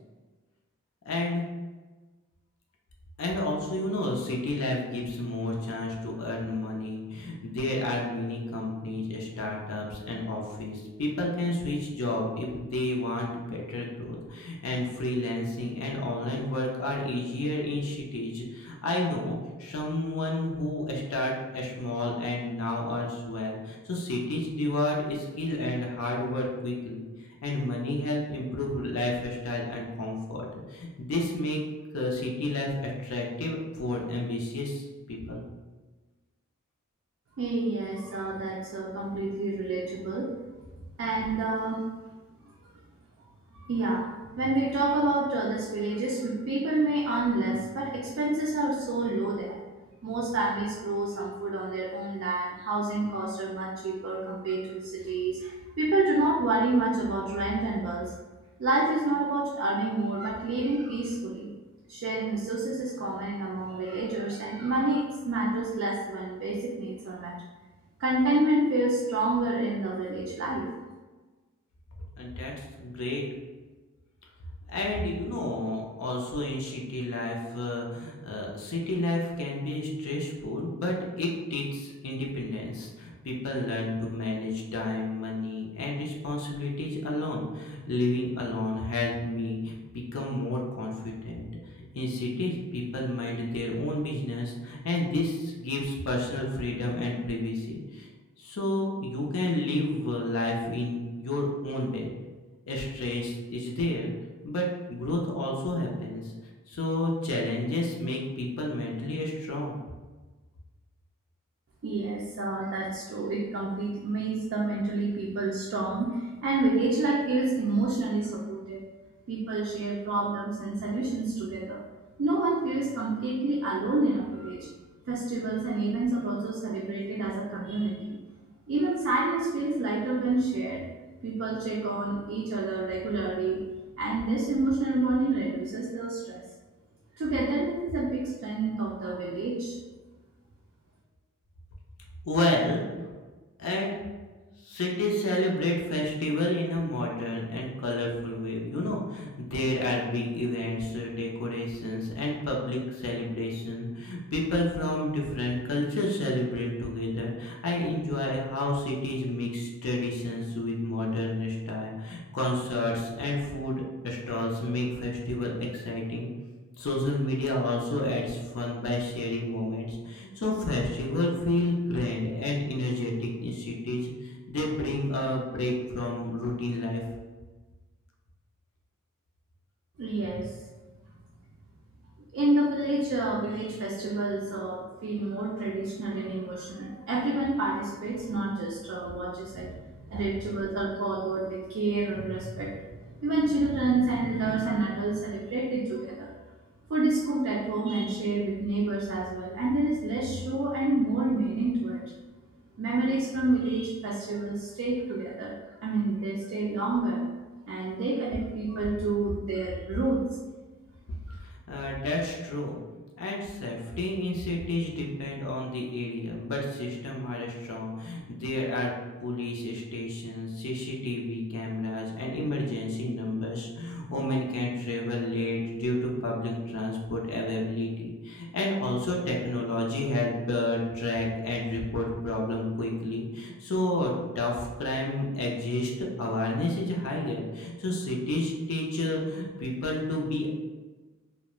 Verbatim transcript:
And And also, you know, city life gives more chance to earn money. There are many companies, startups, and office. People can switch job if they want better growth. And freelancing and online work are easier in cities. I know someone who start small and now earns well. So cities reward skill and hard work quickly, and money help improve lifestyle and comfort. This make uh, city life attractive for ambitious people. Yes, uh, that's uh, completely relatable. And uh, yeah, when we talk about uh, these villages, m- people may earn less, but expenses are so low there. Most families grow some food on their own land. Housing costs are much cheaper compared to the cities. People do not worry much about rent and bills. Life is not about earning more, but living peacefully. Sharing resources is common in among villagers, and money matters less when basic needs are met. Contentment feels stronger in the village life. And that's great. And you know, also in city life, uh, uh, city life can be stressful, but it teaches independence. People learn to manage time, money, and responsibilities alone. Living alone helped me become more confident. In cities, people mind their own business, and this gives personal freedom and privacy. So you can live uh, life in your own way. Stress is there, but growth also happens. So challenges make people mentally strong. Yes, uh, that's true. It completely makes the mentally people strong, and village life feels emotionally supportive. People share problems and solutions together. No one feels completely alone in a village. Festivals and events are also celebrated as a community. Even sadness feels lighter when shared. People check on each other regularly, and this emotional bonding reduces the stress. Togetherness is a big strength of the village. Well, and cities celebrate festival in a modern and colorful way. You know, there are big events, uh, decorations, and public celebration. People from different cultures celebrate together. I enjoy how cities mix traditions with modern style. Concerts and food stalls make festival exciting. Social media also adds fun by sharing moments, so festival feel grand and energetic in cities. They bring a break from routine life. Yes. In the village, uh, village festivals uh, feel more traditional and emotional. Everyone participates, not just uh, watches it. Rituals are followed with care and respect. Even children, elders, and adults celebrate it together. Food is cooked at home and shared with neighbors as well, and there is less show and more meaning to it. Memories from village festivals stay together. I mean, they stay longer and they connect people to their roots. Uh, that's true. And safety in cities depend on the area, but systems are strong. There are police stations, C C T V cameras, and emergency numbers. Women can travel late due to public transport availability, and also technology help uh, track and report problem quickly. So tough crime exists, awareness is higher. So cities teach uh, people to be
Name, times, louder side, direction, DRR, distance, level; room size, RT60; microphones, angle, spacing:
voice 1, 1.0-1.5 3.2-31.6 31.9-35.4 72.2-73.2 74.7-91.5 92.0-98.1 98.4-102.1 102.7-104.1 104.4-106.3 106.7-109.8 142.2-142.8 143.6-143.9 144.6-166.3 166.8-177.0 189.6-189.9 211.4-212.8 213.2-218.9 219.2-240.5, left 1 dB, 80° left, -1 dB, 0.5 m, -31 dB
voice 2, 37.4-40.3 41.0-41.8 43.6-49.6 50.0-58.1 58.6-61.5 61.9-67.4 68.0-70.7 111.8-118.8 119.3-121.8 122.2-124.7 125.1-128.2 128.7-130.9 131.2-133.6 134.0-136.4 137.1-139.8 180.0-180.6 182.3-189.8 190.1-196.3 196.9-202.0 202.8-205.6 205.8-207.2 207.7-210.2, right 2 dB, 60° right, -3 dB, 0.3 m, -29 dB
2.3 x 2.1 x 2.9 m, 1.2 s
head